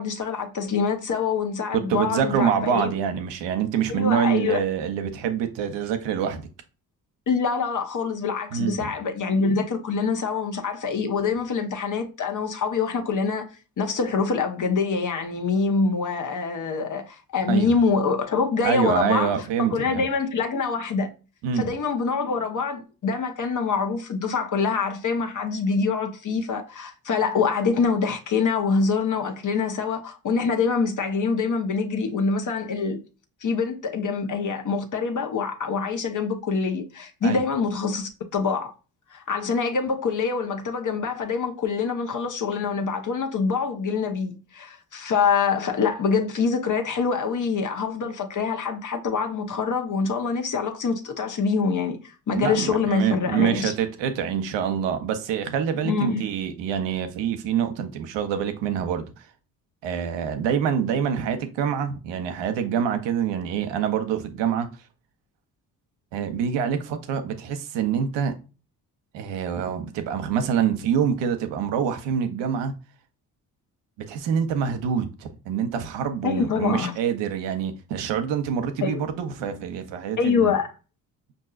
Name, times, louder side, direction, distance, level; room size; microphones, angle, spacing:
voice 1, 0.0-2.9 3.9-4.6 7.3-13.5 13.8-19.3 19.6-21.1 21.5-33.0 33.4-38.7 39.1-53.7 55.8-56.2 76.2-76.9 78.8-79.0 80.2-80.7, left 5 dB, 40° left, 0.9 m, -25 dB
voice 2, 1.9-6.4 8.5-8.9 17.5-17.7 18.6-20.0 21.4-21.7 37.2-37.4 52.3-59.3 59.8-64.7 66.1-68.3 69.1-72.7 74.1-80.5, right 8 dB, 70° right, 0.7 m, -26 dB
5.3 x 2.6 x 2.4 m
hypercardioid pair, 45°, 45 cm